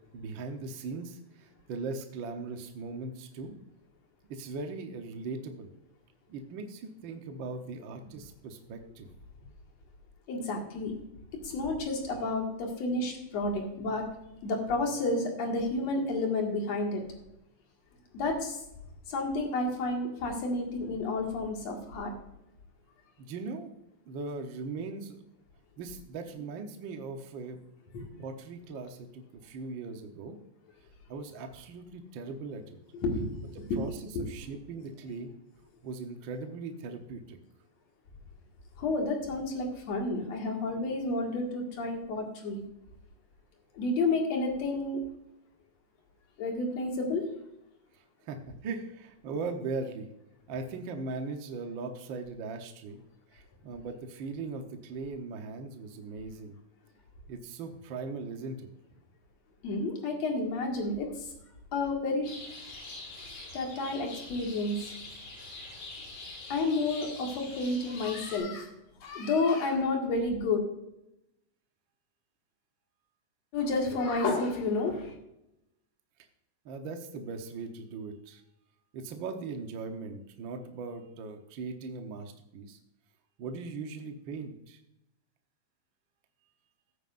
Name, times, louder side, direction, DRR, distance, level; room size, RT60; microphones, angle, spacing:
voice 1, 0.1-3.6 4.3-5.7 6.3-9.1 23.2-23.7 24.1-25.2 25.8-27.6 28.2-30.4 31.1-32.8 33.8-33.9 34.2-35.3 35.8-37.4 47.9-50.1 50.5-53.0 53.3-56.5 57.3-58.7 76.6-78.4 78.9-82.8 83.4-84.8, right 4 dB, 70° right, 5 dB, 1.1 m, -39 dB
voice 2, 10.3-10.9 11.3-14.1 14.4-17.0 18.1-18.6 19.1-22.1 27.9-28.1 32.9-33.9 34.1-34.2 38.8-42.6 43.7-45.0 46.4-47.3 59.6-61.3 61.7-62.3 63.5-64.9 66.5-68.7 69.0-70.6 73.5-75.1, left 2 dB, 60° left, 1 dB, 3.0 m, -30 dB
sound 1, 62.2-68.4, left 3 dB, 85° left, 4.5 m, -44 dB
15.0 x 9.2 x 2.5 m, 0.86 s
omnidirectional pair, 3.6 m